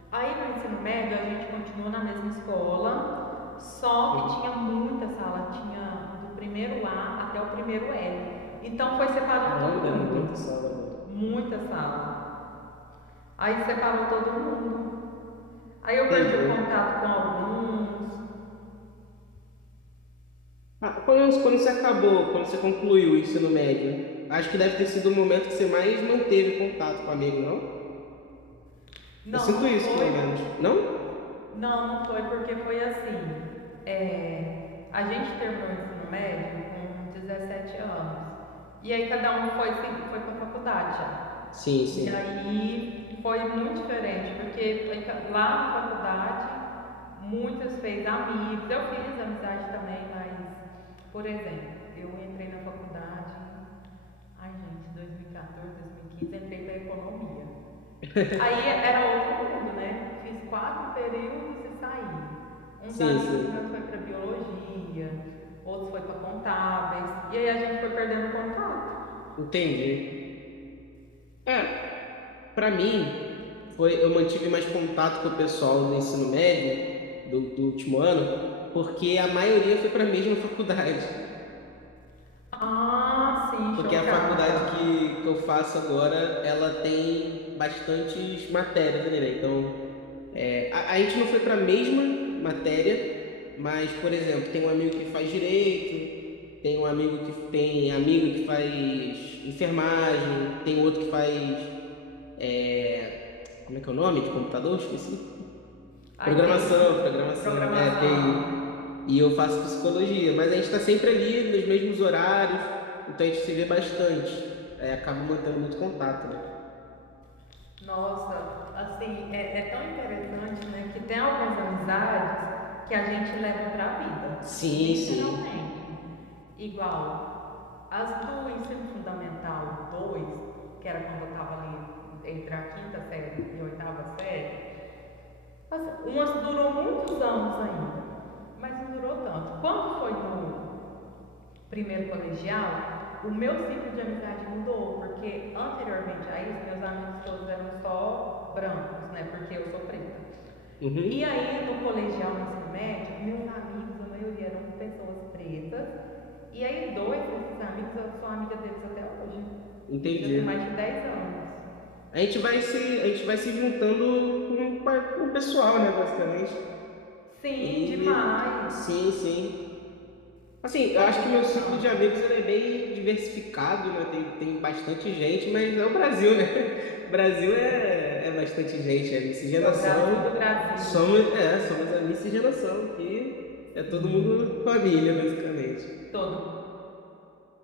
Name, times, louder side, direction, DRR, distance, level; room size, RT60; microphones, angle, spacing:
voice 1, 0.1-3.1 3.6-8.3 8.6-10.3 11.0-12.1 13.4-14.9 15.8-18.0 29.2-30.1 31.5-33.4 33.9-34.5 34.9-38.2 38.8-41.2 41.9-42.8 43.2-46.6 47.1-50.5 51.1-53.6 54.4-57.5 58.4-62.3 62.8-65.2 65.6-69.0 82.6-84.6 106.2-106.8 107.4-108.4 117.8-122.4 122.9-124.4 124.7-126.0 126.6-127.2 127.9-130.3 130.8-134.6 135.7-138.1 138.6-140.6 141.7-142.8 143.2-148.2 148.5-148.9 149.1-150.1 151.1-155.9 156.5-159.5 160.0-161.5 167.4-168.7 171.0-171.3 171.5-171.8 179.6-181.0 183.9-184.5 186.1-186.4, left 1 dB, 45° left, 2 dB, 1.0 m, -30 dB
voice 2, 9.5-10.9 16.1-16.5 20.8-24.0 24.3-27.7 29.3-30.9 41.5-42.2 56.2-56.3 58.0-58.4 62.9-63.5 69.4-70.1 71.5-71.7 72.6-73.1 73.8-76.8 77.3-78.3 78.7-81.1 83.8-89.7 90.3-93.1 93.6-96.1 96.6-101.7 102.4-103.2 103.7-105.2 106.3-108.4 109.1-112.7 113.1-114.4 114.8-116.4 124.4-125.4 133.4-133.5 150.8-151.2 159.9-160.5 162.1-166.6 167.6-168.2 168.7-169.5 170.6-180.2 180.8-183.4 183.7-185.9, left 4 dB, 65° left, 4 dB, 0.3 m, -25 dB
11.0 x 4.4 x 6.3 m, 2.8 s
head